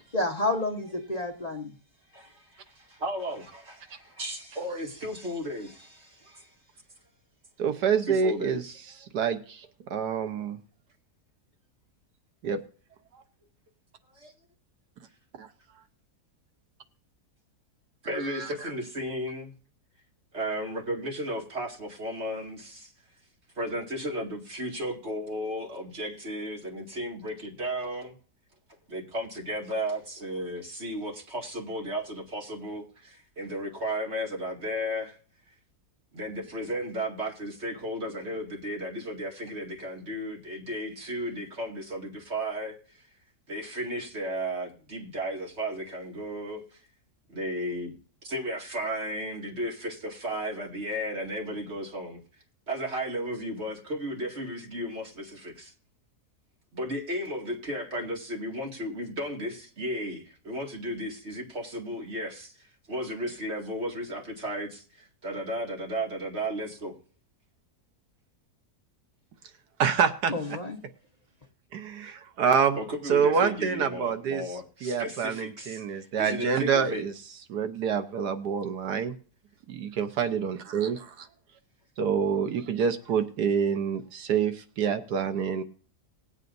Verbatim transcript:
Yeah, how long is the P I planning? How long? Or it's two full days? So first Two day full days. is like um yep. First day, setting the scene, um, recognition of past performance, presentation of the future goal, objectives, and the team break it down. They come together to see what's possible, the art of the possible in the requirements that are there. Then they present that back to the stakeholders at the end of the day that this is what they are thinking that they can do. Day, day two, they come, they solidify, they finish their deep dives as far as they can go. They say we are fine, they do a fist of five at the end, and everybody goes home. That's a high level view, but Kobe will definitely give you more specifics. But the aim of the P I plan is to say, we want to, we've done this, yay. We want to do this. Is it possible? Yes. What's the risk level? What's risk appetite? Da da da da da da da da da. Let's go. All right. Um, so one thing about this P I planning thing is the agenda is readily available online. You can find it on Safe. So you could just put in Safe P I planning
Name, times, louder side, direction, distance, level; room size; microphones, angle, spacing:
voice 1, 0.1-1.7 70.3-70.8, left 2 dB, 30° left, 1.1 m, -29 dB
voice 2, 2.1-6.5 8.0-8.7 14.1-14.3 18.0-19.5 20.3-22.9 23.6-28.1 28.9-35.2 36.1-43.0 43.5-46.8 47.3-48.0 48.2-52.2 52.7-55.7 56.7-67.0 72.8-77.0, equal, 40° right, 2.6 m, -34 dB
voice 3, 7.6-8.6 9.1-10.6 12.4-12.6 15.4-15.5 18.2-18.5 69.8-70.3 71.7-72.8 73.1-74.4 74.8-77.1 77.5-79.1 79.7-81.3 82.0-85.6, right 6 dB, 85° right, 1.6 m, -27 dB
20.0 x 8.2 x 2.6 m
omnidirectional pair, 1.7 m